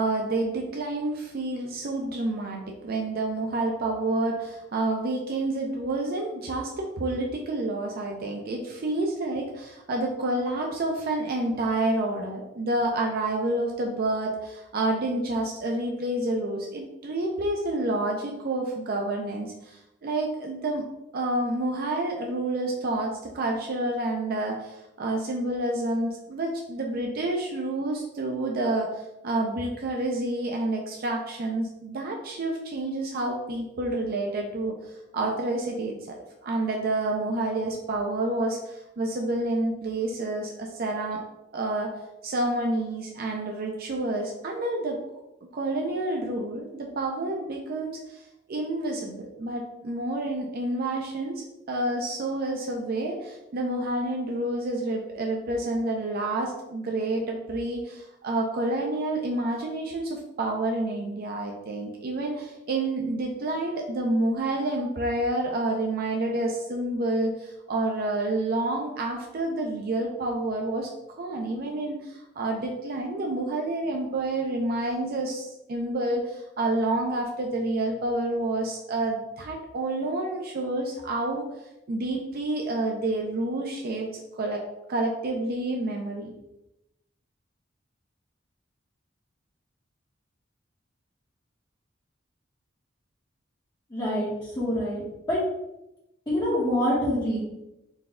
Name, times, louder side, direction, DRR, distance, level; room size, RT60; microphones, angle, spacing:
voice 1, 0.0-20.8 21.1-36.2 36.4-41.2 41.5-41.9 42.2-45.0 45.5-48.2 48.5-51.4 51.7-70.9 71.2-81.5 81.9-84.1 84.4-84.6 84.9-86.3, right 2 dB, 50° right, 1 dB, 0.5 m, -29 dB
voice 2, 93.9-94.3 94.6-95.4 96.3-97.4, equal, 20° left, -9 dB, 1.0 m, -26 dB
4.0 x 2.3 x 3.6 m, 0.90 s
head